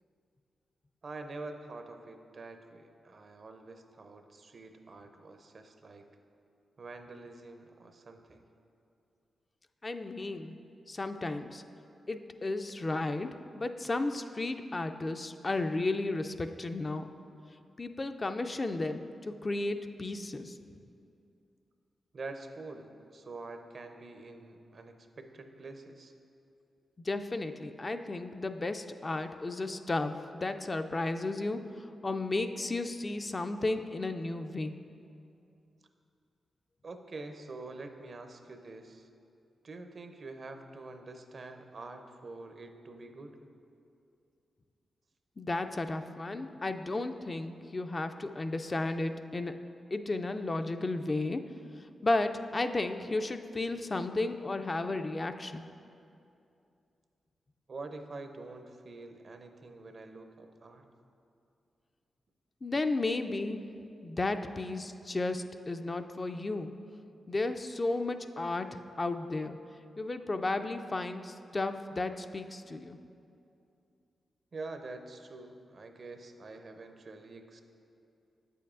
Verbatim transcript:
I never thought of it that way. I always thought street art was just like vandalism or something. I mean, sometimes it is right, but some street artists are really respected now. People commission them to create pieces. That's cool. So art can be in unexpected places. Definitely, I think the best art is the stuff that surprises you or makes you see something in a new way. Okay, so let me ask you this. Do you think you have to understand art for it to be good? That's a tough one. I don't think you have to understand it in it in a logical way, but I think you should feel something or have a reaction. What if I don't feel anything when I look at art? Then maybe that piece just is not for you. There's so much art out there. You will probably find stuff that speaks to you. Yeah, that's true. I guess I haven't really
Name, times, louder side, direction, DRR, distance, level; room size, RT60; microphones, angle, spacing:
voice 1, 1.0-6.1 6.8-8.4 22.1-26.1 36.8-39.1 39.6-43.4 57.7-60.9 74.5-77.6, right 3 dB, 60° right, 6 dB, 0.5 m, -46 dB
voice 2, 9.8-10.6 10.9-11.6 12.1-17.1 17.8-20.6 27.0-34.8 45.4-51.4 52.0-55.6 62.6-63.6 64.0-66.7 67.3-68.7 69.0-69.6 70.0-73.0, left 2 dB, 40° left, 8 dB, 0.3 m, -33 dB
8.3 x 6.9 x 2.4 m, 2.6 s
supercardioid pair, 40°, 0 cm